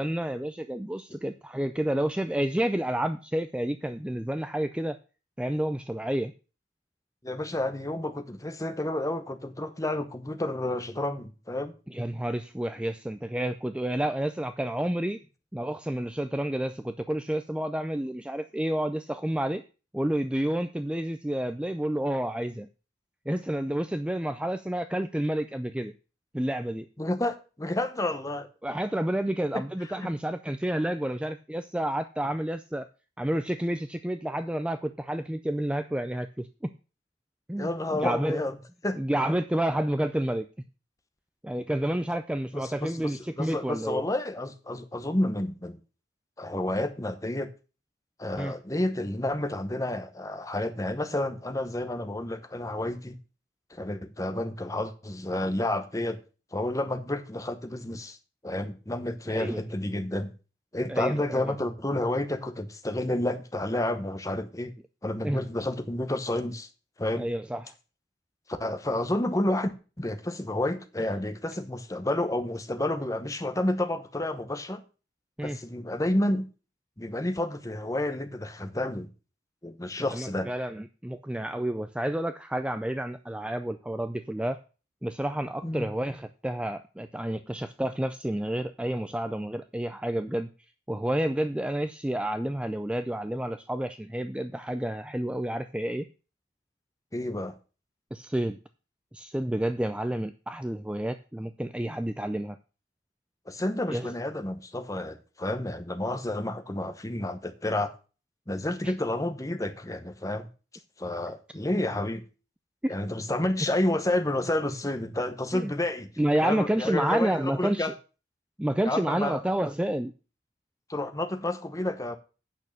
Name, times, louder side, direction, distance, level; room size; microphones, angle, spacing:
voice 1, 0.0-5.0 5.4-6.3 11.9-15.2 15.5-19.6 19.9-22.7 23.3-25.9 26.3-26.9 28.6-32.9 33.2-36.7 37.5-38.4 39.0-40.5 41.4-44.0 48.4-48.5 59.3-59.6 60.9-61.5 65.2-65.4 67.2-67.7 75.4-75.6 80.1-84.6 85.0-90.5 90.9-96.1 98.1-98.6 99.1-102.6 103.9-104.1 108.8-108.9 112.8-112.9 115.5-115.7 116.2-117.9 118.6-120.1, right 1 dB, 5° right, 0.4 m, -30 dB
voice 2, 7.2-11.8 27.0-28.5 29.5-29.6 37.6-38.6 38.8-39.0 42.5-45.8 46.4-47.5 48.2-53.2 53.7-56.2 56.5-58.2 58.4-60.3 60.7-64.7 65.0-66.7 67.0-67.3 68.6-74.8 75.4-76.5 77.0-79.1 79.6-80.5 85.6-85.9 97.1-97.6 103.5-107.9 108.5-110.5 111.0-112.2 112.9-116.1 116.4-117.9 118.8-119.4 120.9-122.2, left 1 dB, 15° left, 1.0 m, -30 dB
8.8 x 6.3 x 6.6 m
head